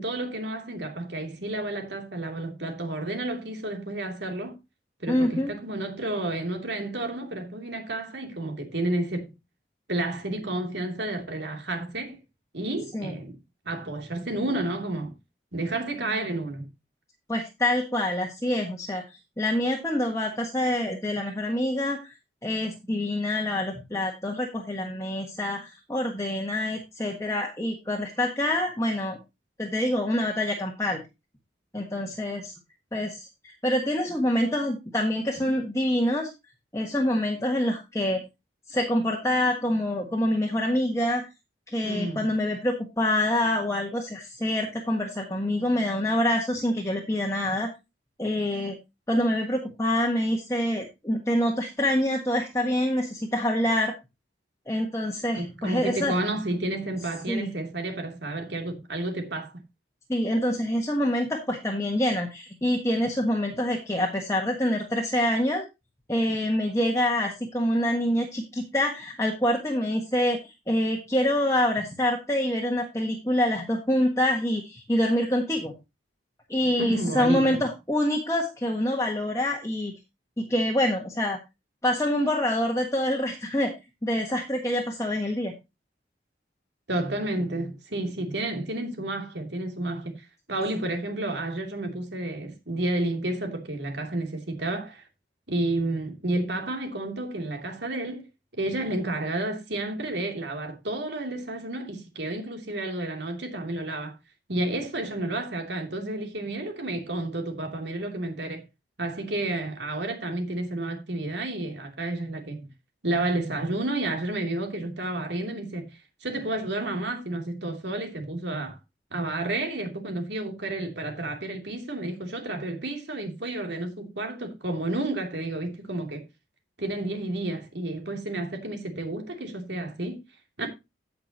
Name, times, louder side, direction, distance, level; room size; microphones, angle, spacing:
voice 1, 0.0-4.6 5.0-9.3 9.9-12.2 12.5-13.4 13.6-15.1 15.5-16.7 41.8-42.2 55.3-59.5 76.8-77.6 86.9-95.0 95.5-98.2 98.5-104.2 104.5-108.6 109.0-112.7 113.0-115.9 116.2-118.8 119.1-126.2 126.8-130.2 130.6-130.7, right 2 dB, 65° right, 2.9 m, -31 dB
voice 2, 5.1-5.5 12.9-13.1 17.3-19.0 19.4-22.1 22.4-29.2 29.6-31.0 31.7-32.5 32.9-36.3 36.7-38.2 38.7-41.3 41.7-47.7 48.2-48.8 49.1-53.9 54.7-56.1 57.3-57.5 60.1-65.6 66.1-75.7 76.5-79.9 80.4-81.4 81.8-83.7 84.0-85.5, left 1 dB, 15° left, 1.5 m, -26 dB
17.0 x 6.0 x 2.9 m
head